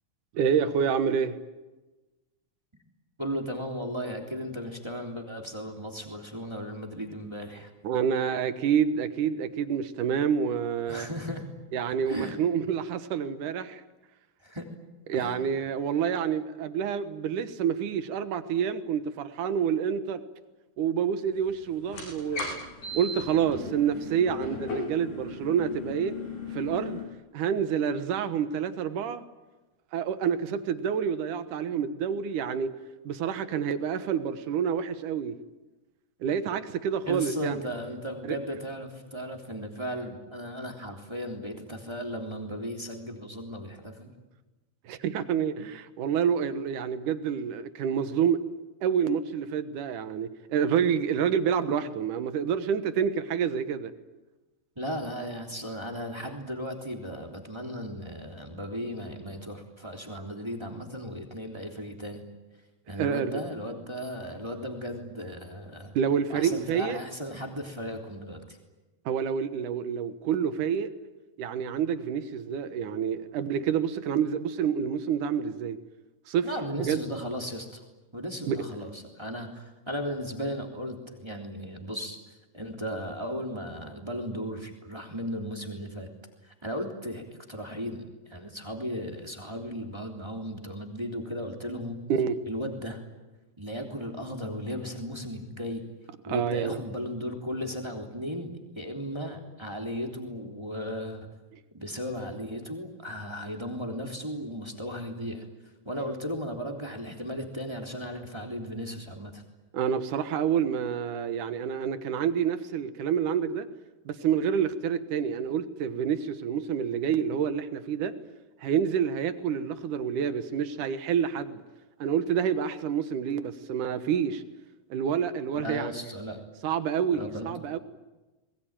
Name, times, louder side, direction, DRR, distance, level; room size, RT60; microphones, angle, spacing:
voice 1, 0.3-1.4 7.8-11.1 11.7-13.8 15.1-20.2 20.8-22.6 22.9-26.2 26.5-27.0 27.3-29.2 29.9-32.7 33.1-35.4 36.2-37.6 38.3-38.4 44.9-48.4 48.8-53.9 63.0-63.4 66.0-67.0 69.1-70.9 71.4-75.8 76.3-76.5 76.8-77.0 78.5-78.6 92.1-92.4 96.3-96.8 109.7-113.7 114.1-118.1 118.6-121.6 122.0-124.4 124.9-125.9 126.6-127.8, right 8 dB, 65° right, 11 dB, 2.3 m, -28 dB
voice 2, 3.2-7.7 10.9-11.5 12.1-12.3 14.4-14.7 15.1-15.4 37.1-44.1 54.7-62.2 62.9-65.9 66.3-68.6 76.4-77.8 78.1-82.2 82.5-86.1 86.4-92.0 92.5-93.0 93.6-95.8 96.2-101.3 101.7-109.4 125.5-126.4 127.1-127.6, equal, 5° right, 2 dB, 2.8 m, -36 dB
sound 1, 21.8-27.0, left 3 dB, 75° left, 9.3 m, -37 dB
27.5 x 21.0 x 9.0 m, 1.1 s
omnidirectional pair, 4.7 m